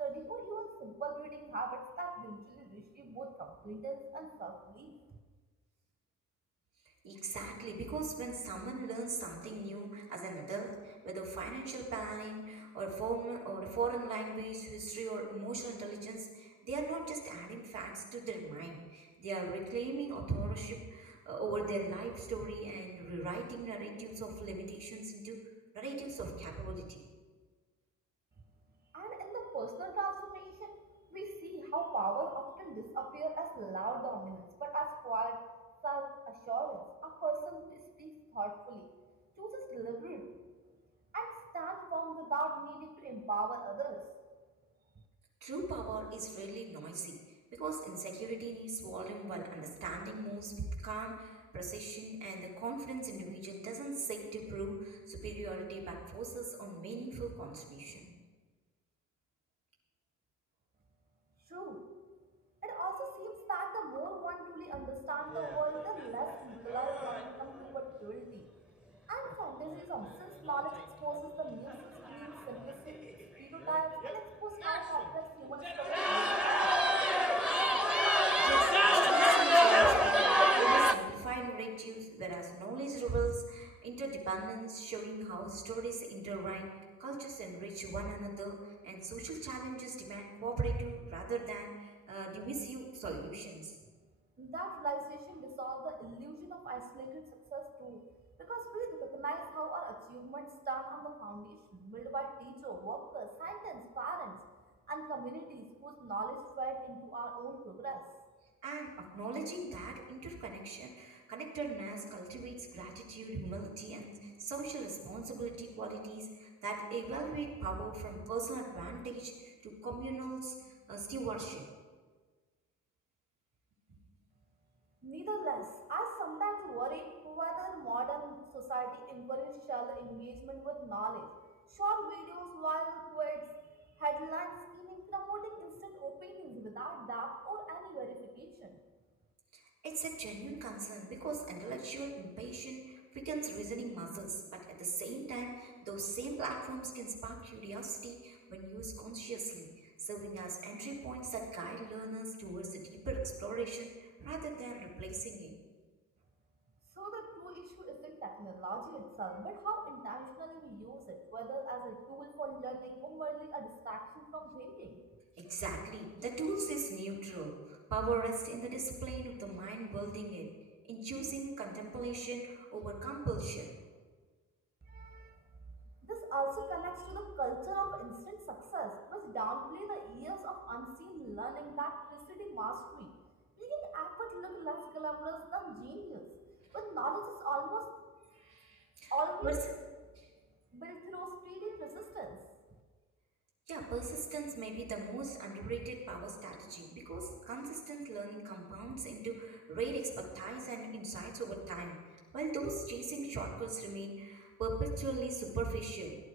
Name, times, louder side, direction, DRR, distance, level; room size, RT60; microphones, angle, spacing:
voice 1, 0.0-4.9 28.9-30.8 31.1-35.5 35.8-38.9 39.4-40.3 41.1-44.0 61.5-61.8 62.6-68.4 69.1-73.0 73.4-76.8 94.4-97.2 97.5-98.0 98.4-104.4 104.9-108.0 125.0-131.3 131.7-133.5 134.0-138.8 156.9-165.0 174.9-175.4 176.0-183.1 183.6-186.2 186.7-188.0 189.1-189.6 190.7-192.4, right 3 dB, 30° right, 5 dB, 1.5 m, -39 dB
voice 2, 6.8-25.4 25.7-27.0 45.4-58.1 64.7-64.8 78.1-93.8 108.6-121.6 139.5-155.5 165.4-170.5 170.9-173.7 188.3-189.1 189.4-189.5 190.1-190.3 193.7-206.2, right 3 dB, 90° right, -4 dB, 3.8 m, -40 dB
sound 1, 65.3-65.8 66.3-66.4 66.7-67.3 70.5-70.6 71.7-71.8 72.1-72.4 72.9-73.0 73.7-73.8 74.0-74.2 74.6-75.1 75.6-81.0, equal, 5° right, 1.0 m, -27 dB
17.0 x 11.0 x 5.0 m, 1.4 s
cardioid pair, 90°, 30 cm